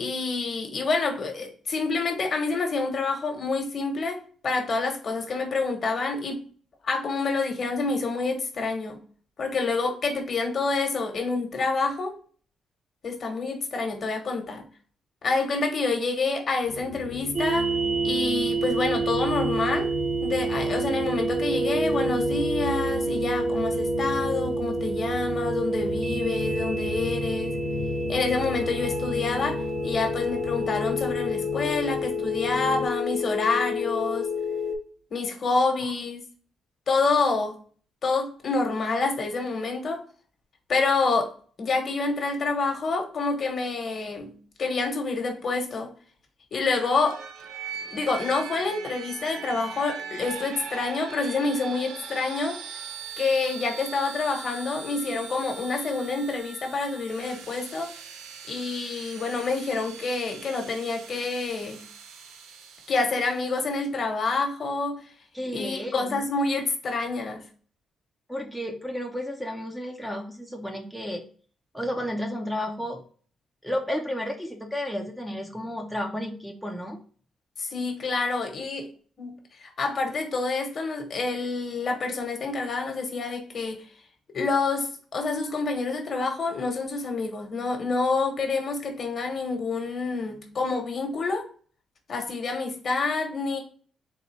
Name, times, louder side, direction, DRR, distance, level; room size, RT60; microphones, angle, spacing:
voice 1, 0.0-4.2 4.4-6.4 6.8-9.0 9.4-12.1 13.0-14.7 15.2-17.7 18.0-19.9 20.2-27.5 28.1-34.3 35.1-36.2 36.9-37.5 38.0-40.0 40.7-41.3 41.6-44.3 44.6-45.9 46.5-47.2 47.9-52.6 53.2-57.9 58.5-61.8 62.9-65.0 65.5-67.4 77.6-78.9 79.2-79.3 79.6-83.8 84.3-91.4 92.1-93.6, left 3 dB, 45° left, 4 dB, 1.1 m, -27 dB
sound 1, 16.6-32.9, left 6 dB, 90° left, 0.4 m, -36 dB
sound 2, 17.3-34.8, right 2 dB, 45° right, 0.7 m, -28 dB
sound 3, 46.7-63.5, right 7 dB, 90° right, 0.6 m, -41 dB
voice 2, 65.3-66.2 68.3-71.3 71.7-73.0 73.6-77.0, equal, ahead, 2 dB, 0.6 m, -32 dB
4.1 x 2.3 x 4.2 m, 0.43 s
cardioid pair, 110°, 0 cm